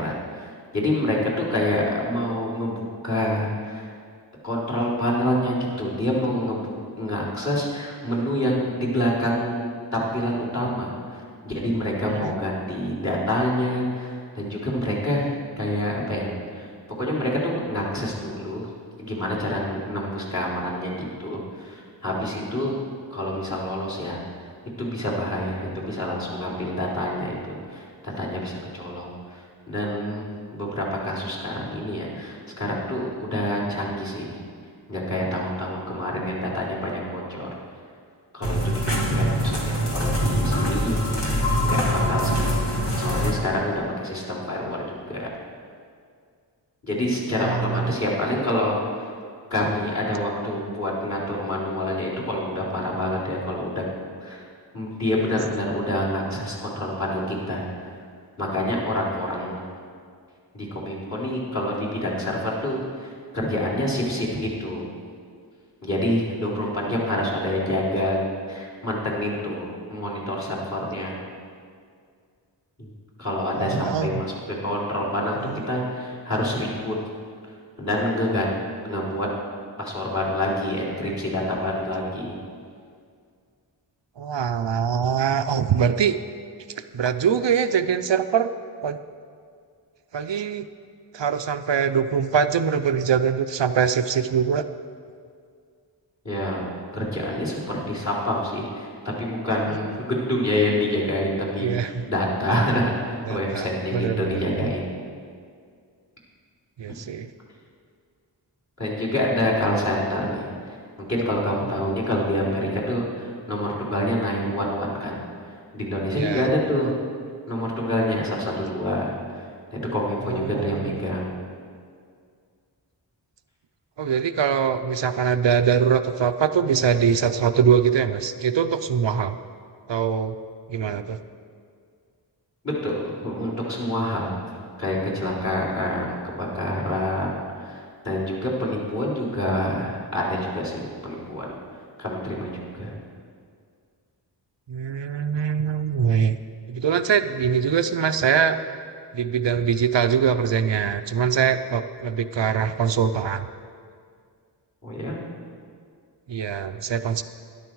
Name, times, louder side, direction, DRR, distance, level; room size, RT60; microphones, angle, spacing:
voice 1, 0.0-3.9 4.4-9.6 9.9-15.3 15.6-16.7 17.0-18.7 19.0-22.8 23.1-24.2 24.8-29.4 29.7-30.3 30.5-34.3 34.9-37.5 38.3-41.3 41.6-42.5 43.0-45.3 46.8-49.1 49.5-53.8 54.2-54.5 54.7-57.9 58.4-59.6 60.5-64.8 65.8-71.2 72.8-72.9 73.2-74.3 74.6-75.4 75.7-77.0 77.8-78.5 78.8-79.3 79.8-82.4 96.2-96.6 96.9-98.9 99.2-104.8 108.8-110.5 111.1-115.2 115.7-116.9 117.5-119.4 119.7-121.3 132.6-134.3 134.8-141.5 142.0-142.9 154.8-155.2, left 1 dB, 35° left, -6 dB, 3.9 m, -27 dB
voice 2, 12.1-12.4 47.3-47.9 66.8-67.1 73.5-74.2 75.5-75.6 84.2-86.1 86.9-88.5 88.8-89.0 90.1-90.7 91.1-94.7 101.6-102.0 103.3-103.7 103.9-104.4 106.8-107.3 116.1-116.5 120.3-121.0 124.0-129.4 129.9-130.3 130.7-131.2 144.7-146.3 146.7-148.6 149.1-153.5 156.3-157.2, right 7 dB, 75° right, 10 dB, 0.6 m, -23 dB
sound 1, 38.4-43.3, equal, 70° left, 2.5 m, -23 dB
12.5 x 11.5 x 4.7 m, 2.1 s
wide cardioid pair, 70°, 44 cm